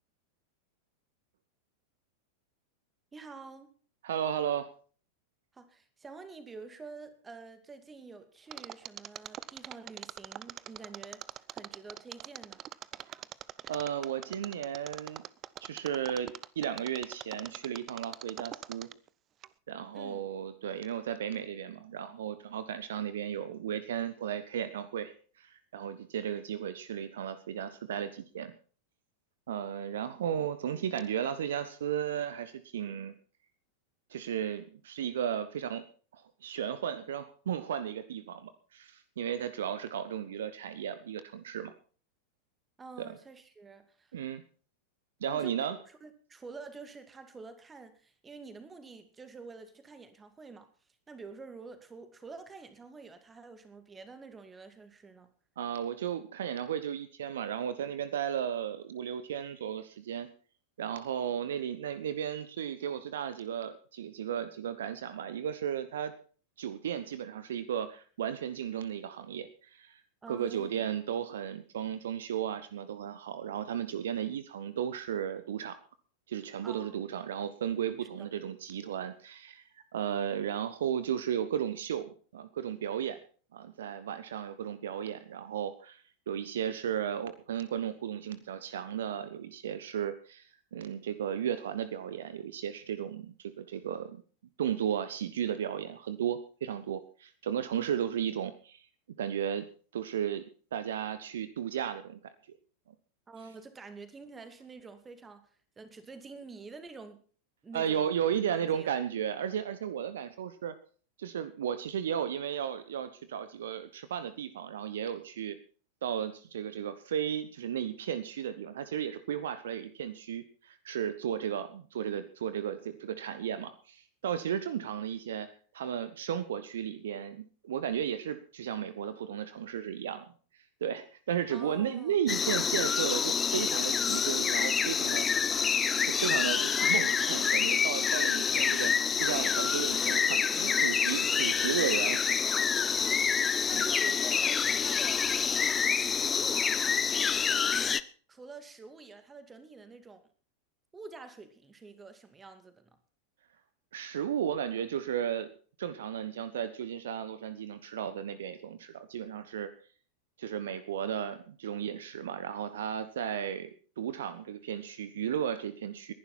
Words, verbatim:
你好，h e l l o h e l l o 好，想问你，比如说，呃，最近有去什么地方旅行，你感觉很值得推荐的？呃，我今年就是一两个月前去了一趟拉斯维加斯，然嗯，后对，因为我在北美这边嘛，然后正好赶上那边有五月天过来开演唱会，然后就借这个机会去了一趟拉斯维加斯，待了几天。呃，然后总体感觉拉斯维加斯还是挺，就是是一个非常玄幻、非常梦幻的一个地方吧，因为它主要是搞这种娱乐产业一个城市嘛。哦，对，确实，嗯，然后就你呢？比如说，除了就是他除了看，因为你的目的就是为了去看演唱会嘛，那比如说，如了除除了看演唱会以外，他还有什么别的那种娱乐设施呢？啊、我就看演唱会就一天嘛，然后我在那边待了五六天左右的时间，然后那里那那边最给我最大的几个几个几个几个感想吧，一个是它酒店基本上是一个完全竞争的一个行业，各个酒哦，店都很装装修啊什么都很好，然后他们酒店的一层都是赌场，就是全部都是哦，赌场，然后分归不是的，同的这种集团，呃，然后就是有各种秀啊，各种表演啊，在晚上有各种表演，然后有一些是跟观众互动性比较强的，有一些是嗯这个乐团的表演，有一些是这种这个这个动作啊喜剧的表演，很多非常多，整个城市都是一种感觉都是大家去度假的这种感觉。哦，就感觉听起来是那种非常呃纸醉金迷的那种那呃，有种有一点那种场景。感觉，而且而且我的感受是，就是我其实也有因为要要去找几个吃饭的地方，然后也有去到了这个这个非就是那一片区的地方，它其实也是规划出来有一片区是做这个做这个做这个这这个产业嘛。到其实正常的一些他们生活区里边，我感觉也是就像美国的普通的城市是一样的，对，但是只不过那那哦，一片建设的就非常的集中，然后非常的就非常的梦幻，感觉到到了里面那个就像传说里面看主题主题乐园。除了食物以外，它的整体的那种物价水平是一个什么样子的呢？食物我感觉就是正常的，你像在旧金山、洛杉矶能吃到的那边也都能吃到，基本上是就是美国的这种饮食嘛。然后它在赌场这个片区、娱乐这片区。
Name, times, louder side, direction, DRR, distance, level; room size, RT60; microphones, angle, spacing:
voice 1, 3.1-3.7 5.5-11.2 11.5-12.6 19.9-20.3 42.8-44.2 45.3-50.7 51.1-55.3 70.2-70.9 76.6-77.0 78.0-78.3 103.3-107.2 107.6-108.2 108.5-108.9 131.5-132.2 142.9-150.2 150.9-153.0, right 4 dB, 15° right, 9 dB, 2.4 m, -48 dB
voice 2, 4.0-4.7 13.7-15.2 15.6-18.9 19.7-28.5 29.5-33.1 34.1-35.8 36.1-41.7 43.0-43.1 44.1-44.4 45.2-45.8 55.6-60.3 60.8-66.1 66.6-70.0 70.3-75.7 76.3-79.6 79.9-83.2 83.5-94.2 94.6-98.9 99.2-99.7 99.9-100.4 100.7-102.3 107.7-110.7 111.2-115.6 116.0-125.5 125.7-130.2 130.8-135.6 136.1-138.9 139.2-142.2 143.7-143.8 153.9-155.5 155.8-159.7 160.4-163.7 164.0-166.1, right 9 dB, 60° right, 13 dB, 1.1 m, -34 dB
Mechanisms, 8.5-19.1 19.4-19.5, right 12 dB, 30° right, 0.6 m, -42 dB
sound 1, 132.3-148.0, left 6 dB, 20° left, 0.7 m, -27 dB
20.5 x 11.0 x 4.3 m, 0.41 s
figure-of-eight pair, 90°, 0 cm